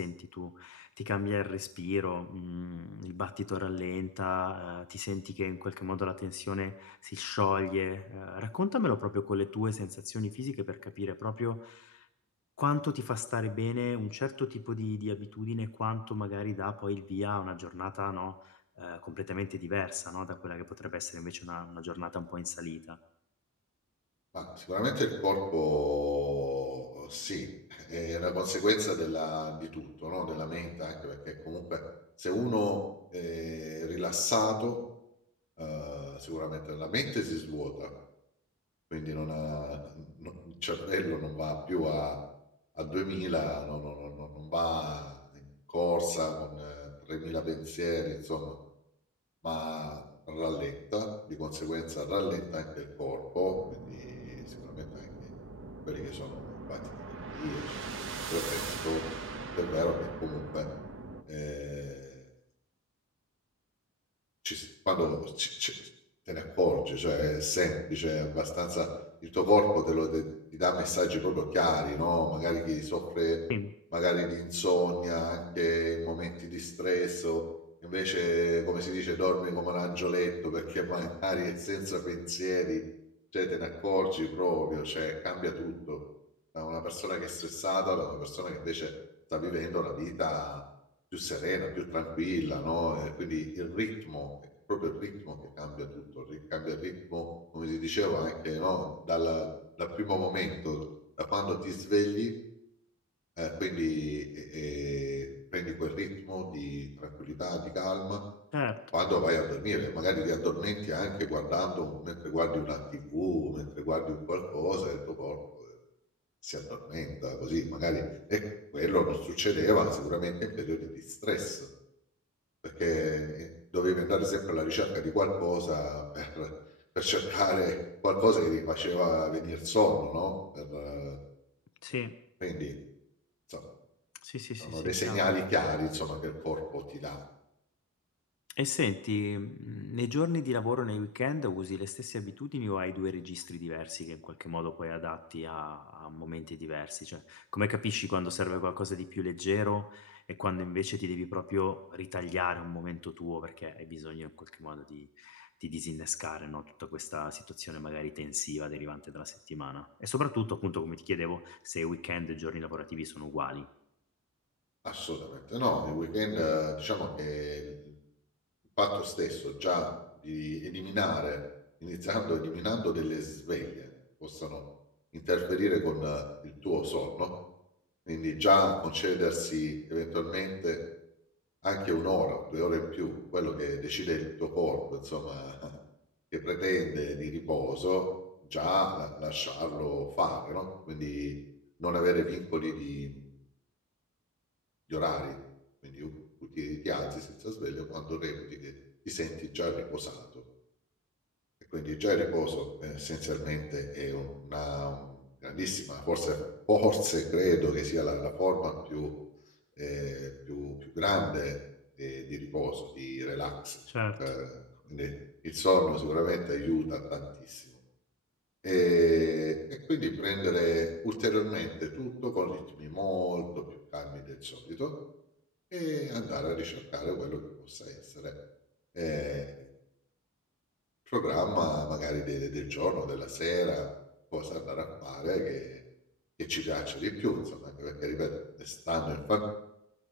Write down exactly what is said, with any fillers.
senti tu? Ti cambia il respiro, mhmm, il battito rallenta, ehm, ti senti che in qualche modo la tensione si scioglie? Ehm, raccontamelo proprio con le tue sensazioni fisiche per capire proprio quanto ti fa stare bene un certo tipo di di abitudine e quanto magari dà poi il via a una giornata, no, ehm, completamente diversa, no, da quella che potrebbe essere invece una una giornata un po' in salita. Ma sicuramente il corpo sì, è una conseguenza della di tutto, no, della mente anche perché comunque se uno è rilassato, uhm, sicuramente la mente si svuota, quindi non ha no il cervello non va più a a duemila, no no no no non va in corsa con tremila pensieri, insomma, ma rallenta, di conseguenza rallenta anche il corpo, quindi sicuramente anche quelli che sono i battiti cardiaci, tutto il resto. È vero che comunque, ehm ci s quando ci ci te ne accorgi, cioè è semplice, è abbastanza il tuo corpo te lo de ti dà messaggi proprio chiari, no, magari chi soffre Sì. magari di insonnia anche in momenti di stress o invece, come si dice, dormi come un angioletto perché magari è senza pensieri, cioè te ne accorgi proprio, cioè cambia tutto. Da una persona che è stressata, da una persona che invece sta vivendo la vita più serena, più tranquilla, no, e quindi il ritmo, è proprio il ritmo che cambia tutto, ri cambia il ritmo, come si diceva anche, no, dal dal primo momento, da quando ti svegli, eh, quindi, e ehm, prendi quel ritmo di tranquillità, di calma, Certo. quando vai a dormire. Magari ti addormenti anche guardando mentre guardi una T V, mentre guardi un qualcosa e il tuo corpo, ehm, si addormenta così magari e quello non succedeva sicuramente in periodi di stress. Perché dovevi andare sempre alla ricerca di qualcosa per per cercare qualcosa che ti faceva venir sonno, no, per Sì. quindi insomma, Sì, sì, sì, sono dei sì, chiaro. segnali chiari insomma che il corpo ti dà. E senti, mhmm, nei giorni di lavoro, nei weekend usi le stesse abitudini o hai due registri diversi che in qualche modo poi adatti a a momenti diversi? Cioè, come capisci quando serve qualcosa di più leggero e quando invece ti devi proprio ritagliare un momento tuo perché hai bisogno in qualche modo di di disinnescare, no, tutta questa situazione magari tensiva derivante dalla settimana? E soprattutto, appunto, come ti chiedevo, se weekend e giorni lavorativi sono uguali. Assolutamente no, nel weekend diciamo che il fatto stesso già di eliminare iniziando eliminando delle sveglie che possano interferire con il tuo sonno, quindi già concedersi eventualmente anche un' ora, due ore in più, quello che decide il tuo corpo insomma, che pretende di riposo, già la lasciarlo fare, no, quindi non avere vincoli di di orari, quindi u tu ti ti alzi senza sveglia quando reputi che ti senti già riposato. E quindi già il riposo, ehm, essenzialmente è una grandissima forse forse credo che sia la la forma più ehm, più più grande, ehm, di riposo, di relax. Certo. Ehm, quindi il sonno sicuramente aiuta tantissimo. Ehm, e quindi prendere ulteriormente tutto con ritmi molto più calmi del solito e andare a ricercare quello che possa essere, ehm programma magari de del giorno, della sera, cosa andare a fare che che ci piaccia di più insomma, anche perché ripeto, stando in fa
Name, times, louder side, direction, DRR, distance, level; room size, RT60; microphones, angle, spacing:
voice 1, 0.0-12.1 12.6-23.0 73.5-73.7 108.5-108.8 131.8-132.1 134.2-135.2 138.6-154.3 154.6-163.7 213.9-214.3, left 5 dB, 70° left, 12 dB, 0.5 m, -34 dB
voice 2, 24.3-31.1 31.4-31.8 32.2-32.8 33.1-34.8 35.6-37.9 38.9-42.2 42.8-45.4 45.7-48.5 49.4-55.3 55.9-56.8 57.3-58.0 58.3-59.1 59.6-60.7 61.3-62.2 64.4-65.7 66.3-68.9 69.3-73.4 73.9-77.4 77.8-82.8 83.3-86.0 86.5-88.9 89.3-90.6 91.1-94.3 94.7-97.3 97.5-99.5 99.8-100.8 101.3-102.3 103.4-108.2 108.9-115.8 116.4-118.0 118.3-118.4 118.7-121.7 122.8-126.5 127.0-127.8 128.0-131.2 132.4-132.7 133.5-133.6 134.6-137.2 164.8-167.9 168.8-169.9 170.2-171.4 171.8-173.9 174.2-174.6 175.1-177.3 178.1-180.8 181.6-185.7 186.3-188.1 188.5-191.3 191.8-193.3 194.9-195.4 195.8-196.1 196.6-198.7 199.1-200.3 201.7-206.4 206.7-209.1 209.8-211.6 212.0-213.8 214.2-214.5 214.9-215.1 215.4-217.8 218.6-219.6 219.9-223.4 223.9-224.9 225.7-227.4 227.7-228.3 228.9-229.7 231.1-233.9 234.3-235.8 236.5-239.4, left 1 dB, 35° left, -1 dB, 3.6 m, -32 dB
sound 1, 53.3-61.2, right 4 dB, 55° right, 1.1 m, -41 dB
19.5 x 14.0 x 5.0 m, 0.76 s
head